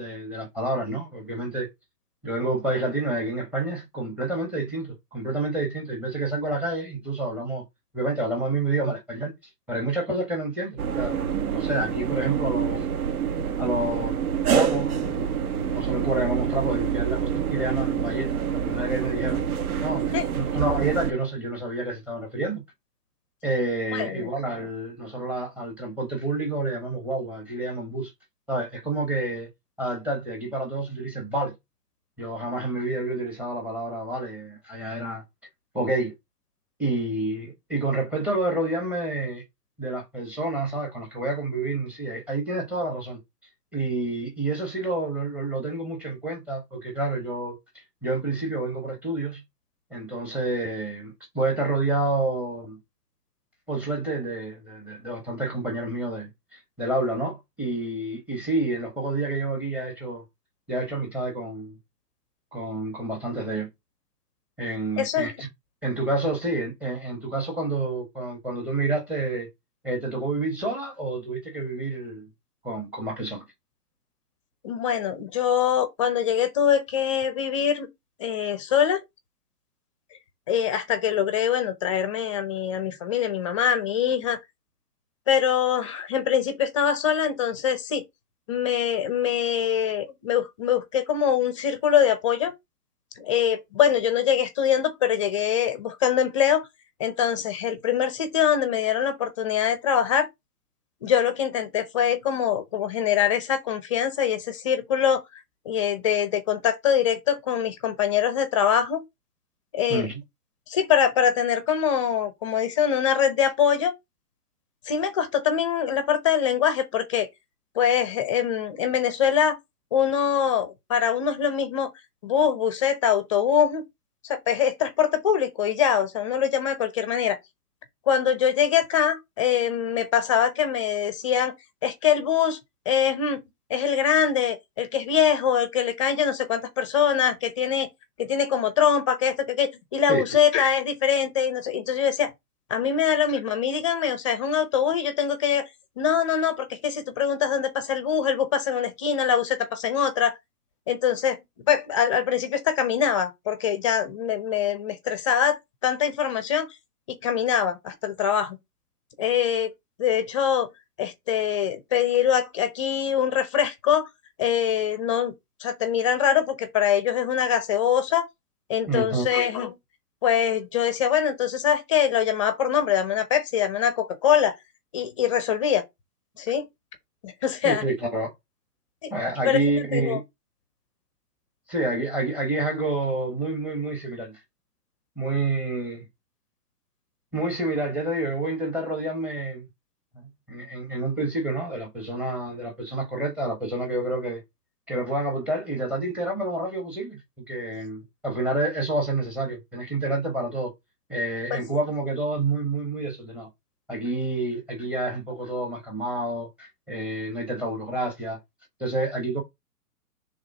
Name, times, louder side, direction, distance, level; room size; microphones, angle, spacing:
voice 1, 0.0-1.7 2.2-7.6 7.9-9.3 9.7-12.9 13.6-14.2 14.5-19.5 19.8-22.6 23.4-28.1 28.5-29.5 29.8-31.5 32.2-35.2 35.7-36.1 36.8-39.4 39.8-43.2 43.7-49.4 49.9-52.8 53.7-60.2 60.7-61.8 62.5-63.7 64.6-65.5 65.8-69.5 69.8-72.3 72.6-73.4 109.9-110.2 140.1-140.2 168.9-169.3 177.6-178.3 179.1-180.2 181.7-184.4 185.2-186.0 187.3-189.7 190.1-194.4 194.9-200.7 201.1-203.5 203.9-208.4 208.8-209.4, right 2 dB, 5° right, 1.1 m, -28 dB
sound 1, 10.8-21.1, right 8 dB, 65° right, 1.2 m, -26 dB
voice 2, 23.9-24.3 65.0-65.3 74.6-77.9 78.2-79.0 80.5-84.4 85.3-88.0 88.5-92.5 93.2-96.7 97.0-100.3 101.0-105.2 105.7-109.0 109.7-110.1 110.7-113.9 114.9-117.3 117.7-119.6 119.9-121.9 122.2-123.8 124.2-127.4 128.1-131.5 131.8-132.6 132.9-133.4 133.7-137.9 138.2-142.3 142.7-145.7 146.0-150.4 150.9-151.4 151.7-156.7 157.1-158.6 159.2-159.7 160.0-160.7 161.0-164.1 164.4-165.3 165.6-168.3 168.7-169.8 170.2-174.5 174.9-175.8 176.4-176.7 177.2-177.8 179.0-179.1 179.4-180.2 201.5-201.6, left 8 dB, 20° left, 0.7 m, -23 dB
4.8 x 3.6 x 5.5 m
hypercardioid pair, 150°, 47 cm